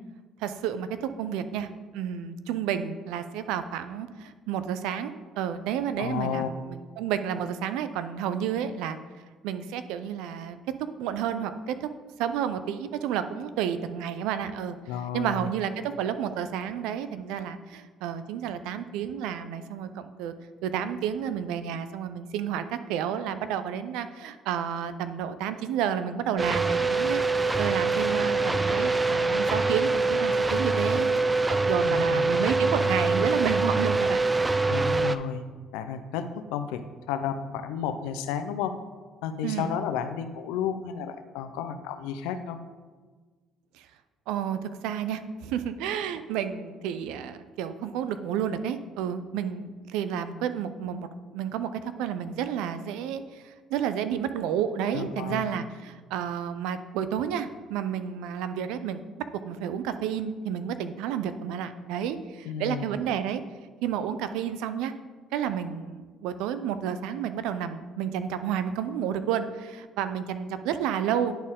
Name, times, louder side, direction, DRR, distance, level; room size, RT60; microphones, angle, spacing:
voice 1, 0.4-9.0 9.4-10.6 11.0-11.9 12.2-14.8 15.1-20.3 20.6-31.2 31.5-34.2 39.4-39.7 43.8-43.9 44.3-59.0 59.4-63.4 63.8-64.9 65.3-71.3, right 9 dB, 85° right, 11 dB, 0.4 m, -31 dB
voice 2, 6.0-6.5 14.9-15.5 31.8-32.4 34.7-35.4 35.7-36.8 37.1-38.7 39.2-42.6 54.9-55.4 62.4-62.9, left 8 dB, 90° left, 9 dB, 0.5 m, -32 dB
sound 1, 26.4-35.2, right 3 dB, 20° right, 0.4 m, -24 dB
10.0 x 4.4 x 3.6 m, 1.4 s
supercardioid pair, 80°, 0 cm